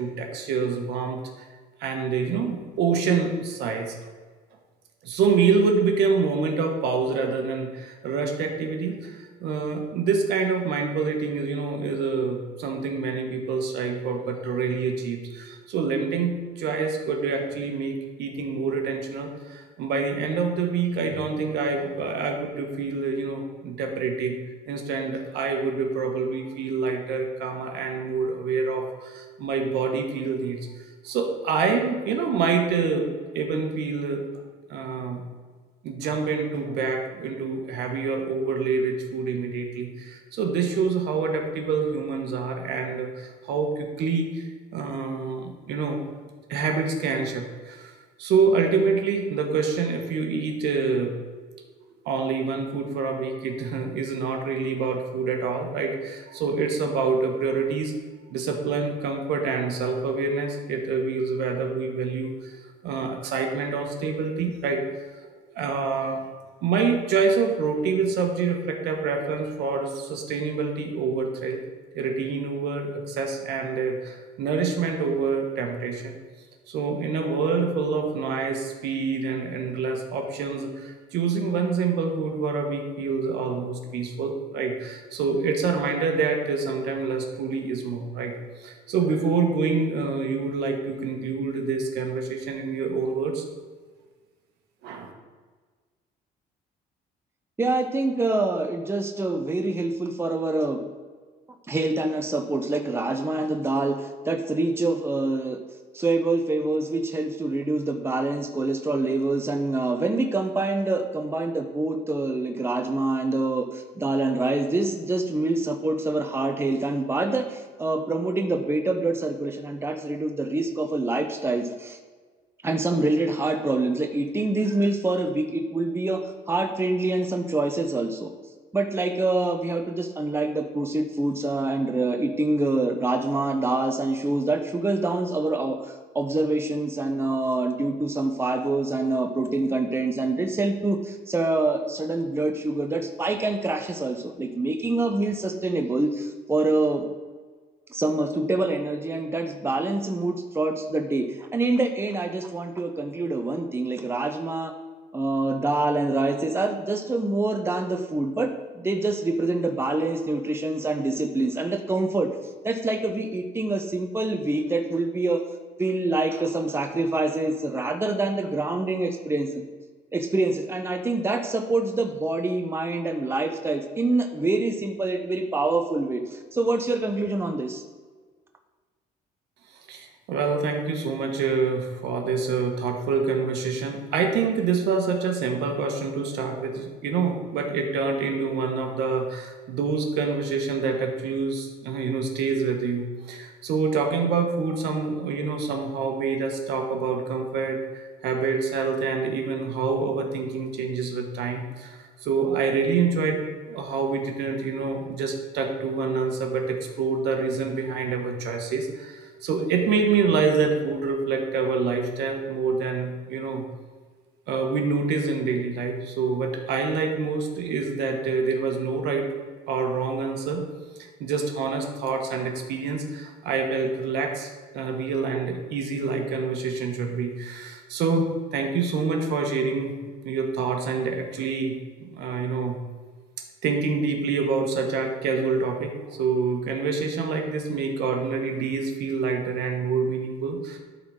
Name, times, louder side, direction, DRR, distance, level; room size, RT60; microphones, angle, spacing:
voice 1, 0.0-1.5 1.8-3.9 5.0-24.4 24.7-30.6 31.0-33.1 33.3-34.2 34.7-35.2 35.8-46.0 46.5-47.9 48.2-51.1 51.9-57.9 58.3-65.3 65.5-66.2 66.6-71.6 71.9-76.2 76.7-88.3 88.6-93.4 94.8-95.1 179.9-213.6 214.5-219.3 219.7-220.7 221.0-230.0 230.2-232.8 233.6-240.8, right 5 dB, 80° right, 3 dB, 1.4 m, -26 dB
voice 2, 97.6-100.8 101.7-105.6 105.9-122.0 122.6-128.3 128.7-147.1 147.9-154.7 155.1-162.3 162.6-165.4 165.8-169.6 170.1-177.8, right 2 dB, 15° right, 5 dB, 0.8 m, -26 dB
12.5 x 4.1 x 4.9 m, 1.5 s
cardioid pair, 110°, 17 cm